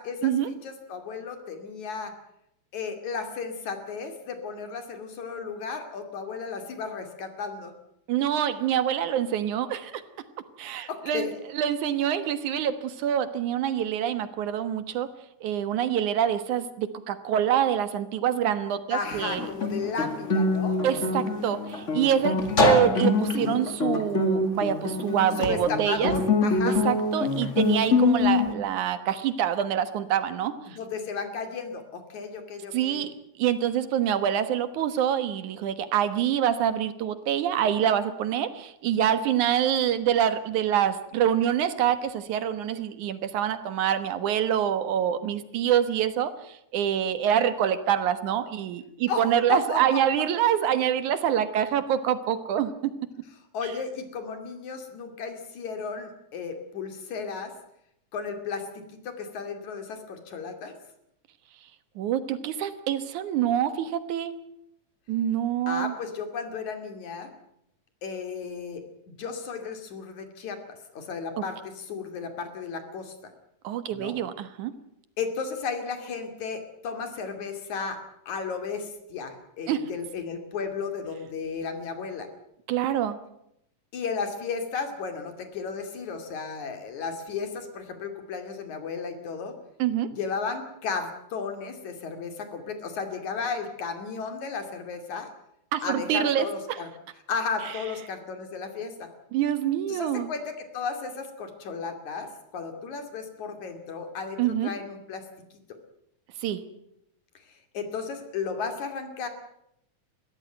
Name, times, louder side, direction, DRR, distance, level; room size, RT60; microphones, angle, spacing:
voice 1, 0.0-0.3 0.6-2.1 2.7-7.7 10.9-11.4 18.9-20.8 25.4-26.8 30.8-33.0 49.1-50.3 53.5-57.5 58.1-60.7 65.7-67.3 68.0-70.6 70.9-73.1 73.9-74.2 75.2-82.3 83.9-89.5 90.2-95.3 95.8-96.9 97.3-99.1 99.9-105.2 107.7-109.3, left 5 dB, 75° left, 7 dB, 3.9 m, -34 dB
voice 2, 8.1-10.0 10.6-11.3 11.5-15.1 15.4-19.5 20.8-26.1 26.6-30.8 32.7-33.1 33.4-52.9 53.6-53.7 62.0-64.3 65.1-65.9 71.4-71.5 73.6-74.7 79.7-79.8 82.7-83.2 89.8-90.1 95.7-96.8 99.3-100.3 104.4-104.7 106.4-106.6, right 10 dB, 80° right, 11 dB, 2.8 m, -26 dB
Guitar, 19.1-28.5, left 3 dB, 25° left, 2.2 m, -25 dB
22.5 x 15.5 x 9.1 m, 0.79 s
omnidirectional pair, 3.4 m